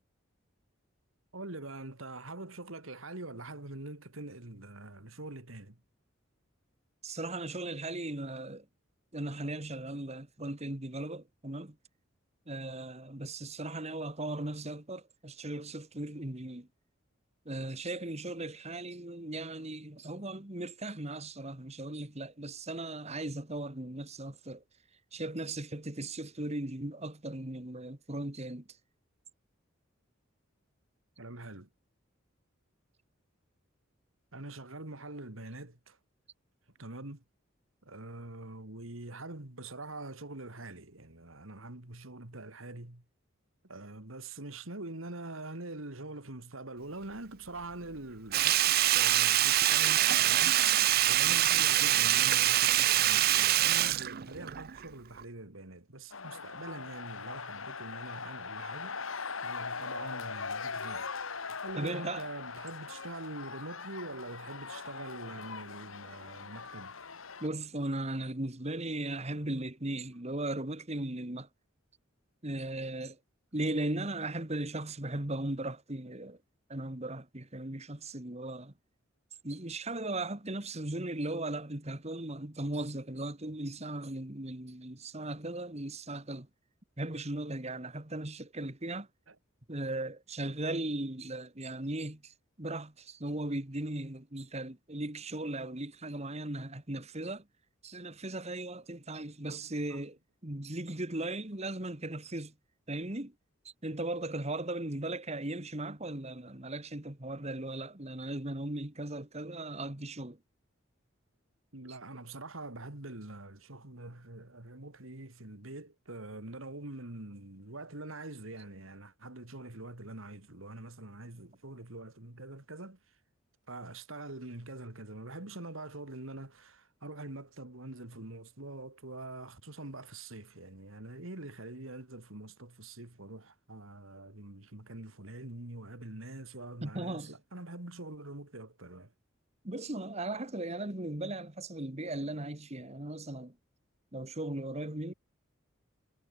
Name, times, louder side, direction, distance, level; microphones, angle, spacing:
voice 1, 1.3-5.8 31.2-31.7 34.3-36.0 36.8-37.2 37.8-43.0 43.6-50.7 51.0-59.0 59.4-61.1 61.6-67.0 89.3-89.4 99.5-100.0 111.7-123.0 123.7-139.1, right 2 dB, 85° right, 2.9 m, -44 dB
voice 2, 7.0-8.7 9.1-11.7 12.5-16.7 17.5-24.6 25.1-28.6 61.8-62.2 67.4-71.5 72.4-73.2 73.5-76.4 76.7-78.7 79.4-86.5 87.0-89.1 89.7-97.4 97.8-100.2 100.4-102.5 102.9-103.3 103.6-110.4 136.8-137.3 139.6-143.5 144.1-145.1, right 2 dB, 30° right, 2.2 m, -37 dB
Sink (filling or washing), 48.3-54.8 55.2-55.3, right 13 dB, 45° right, 0.5 m, -25 dB
sound 1, 56.1-67.5, left 5 dB, 85° left, 2.0 m, -41 dB
head